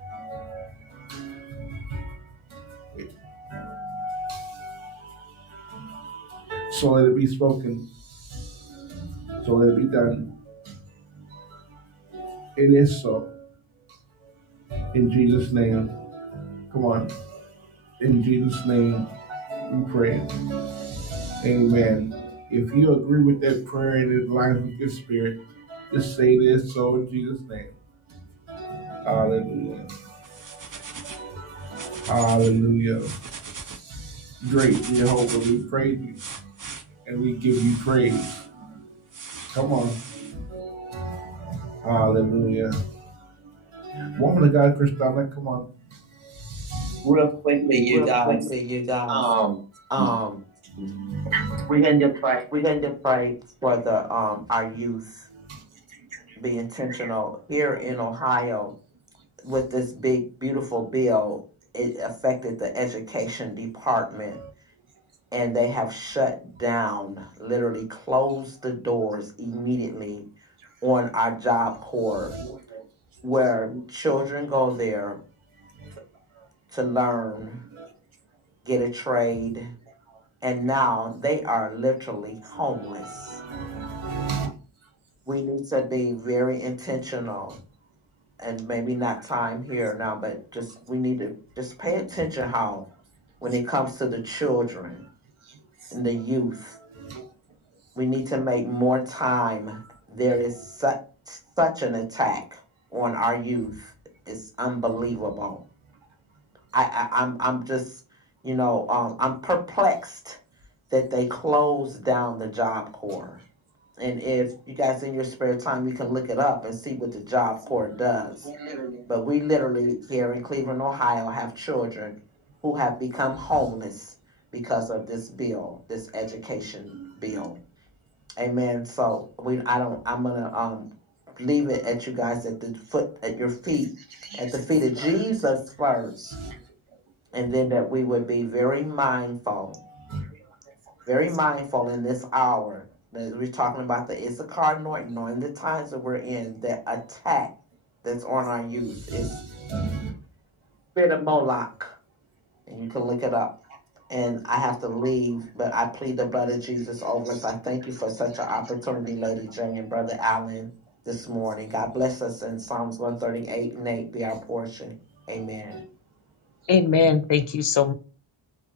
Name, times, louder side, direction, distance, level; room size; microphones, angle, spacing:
voice 1, 0.0-2.2 2.5-7.8 8.3-10.8 11.3-11.6 12.1-13.4 14.7-17.5 18.0-27.7 28.5-33.2 33.8-36.2 37.1-38.9 39.5-43.1 43.7-45.7 46.3-48.4 49.1-49.6 50.0-50.1 50.7-52.4 55.5-55.6 57.0-57.1 72.3-72.8 75.8-75.9 77.7-77.9 82.5-84.5 96.9-97.3 118.4-119.0 126.1-126.4 126.9-127.5 134.2-134.5 135.0-135.2 136.4-136.5 140.1-140.2 148.9-150.1 157.3-157.4 165.3-165.8, right 4 dB, 80° right, 0.8 m, -24 dB
sound 1, 30.2-31.3 31.6-32.6 32.9-33.8 34.4-35.6 36.2-36.8 37.5-38.5 39.1-40.3, right 5 dB, 40° right, 0.5 m, -38 dB
voice 2, 47.9-49.2 49.9-50.4 50.8-50.9 52.5-53.3 53.6-55.2 56.4-58.7 59.4-61.4 61.7-64.4 65.3-70.2 70.8-72.4 73.2-75.2 76.7-77.6 78.6-79.7 80.4-83.3 85.3-87.6 88.4-91.3 91.6-92.8 93.4-95.0 95.9-96.7 98.0-99.8 100.1-101.0 101.3-102.6 102.9-103.9 104.3-105.6 106.7-107.8 108.4-110.4 110.9-113.4 114.0-118.5 119.1-122.1 122.6-124.1 124.5-126.9 127.2-127.6 128.4-130.9 131.4-133.9 134.4-136.3 137.3-139.8 141.1-142.8 143.1-147.5 148.0-149.3 151.0-152.0 152.7-153.5 154.1-160.7 161.1-164.9 165.3-165.8, equal, 10° right, 0.8 m, -26 dB
voice 3, 166.7-167.9, left 6 dB, 60° left, 0.5 m, -20 dB
2.6 x 2.4 x 2.5 m
wide cardioid pair, 60°, 49 cm